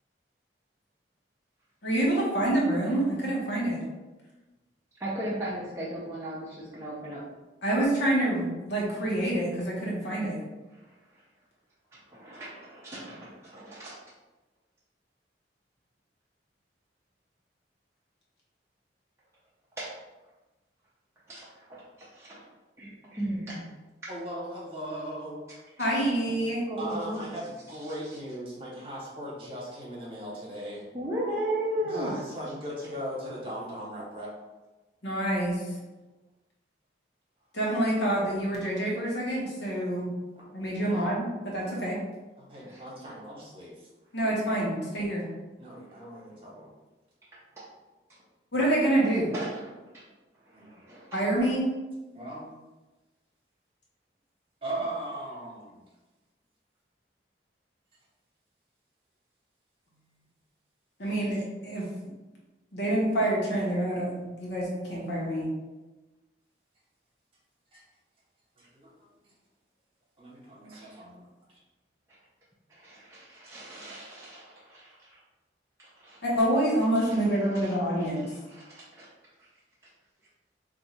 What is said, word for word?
Are you able to find the room? I couldn't find it. I couldn't find the scheduled one. I was just gonna open up. I was trying to like create it because I couldn't find it. Hello, hello. Hi. Um, I have great news. My passport just came in the mail today. Uh, so I'm good to go to the Dom Dom Rep Rep. Nice. Definitely thought that you were J J for a second, so I made you a mod, but that's okay. Okay, that's fine. I'll just leave. No, it's fine. Stay here. No, I don't want any trouble. What are they gonna do? Hire me? Well. Um. I mean, if they didn't fire Trent, they're not gonna. You guys can't fire me. Let me put my stuff on the mod. I always almost move everyone to the audience.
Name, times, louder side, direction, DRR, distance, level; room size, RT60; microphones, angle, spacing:
voice 1, 1.8-3.8 7.6-10.4 25.8-26.6 35.0-35.6 37.5-40.1 40.5-42.0 44.1-45.2 48.5-49.3 51.1-51.6 61.0-61.9 62.7-65.5 76.2-78.3, right 1 dB, 65° left, -4 dB, 1.0 m, -27 dB
voice 2, 5.0-7.2 10.7-10.9 11.9-13.9 19.8-19.9 21.3-22.5 22.8-23.7 25.5-25.8 26.3-26.4 26.7-27.2 30.9-32.2 42.6-42.8 47.6-47.7 49.3-50.0 50.4-51.2 70.7-71.0 72.8-75.2 76.0-76.2 76.9-77.2 77.5-77.7 78.0-78.2 78.5-79.1 79.4-79.5, right 1 dB, 15° right, -9 dB, 0.5 m, -36 dB
voice 3, 24.1-25.4 26.8-30.8 31.9-34.3 40.4-40.5 40.8-41.1 42.4-43.9 45.6-46.7 50.5-50.8 52.1-52.5 54.6-55.9 67.7-67.8 68.6-68.9 69.2-69.3 70.2-71.3, right 1 dB, 30° right, -5 dB, 1.0 m, -38 dB
2.6 x 2.4 x 4.1 m, 1.1 s
head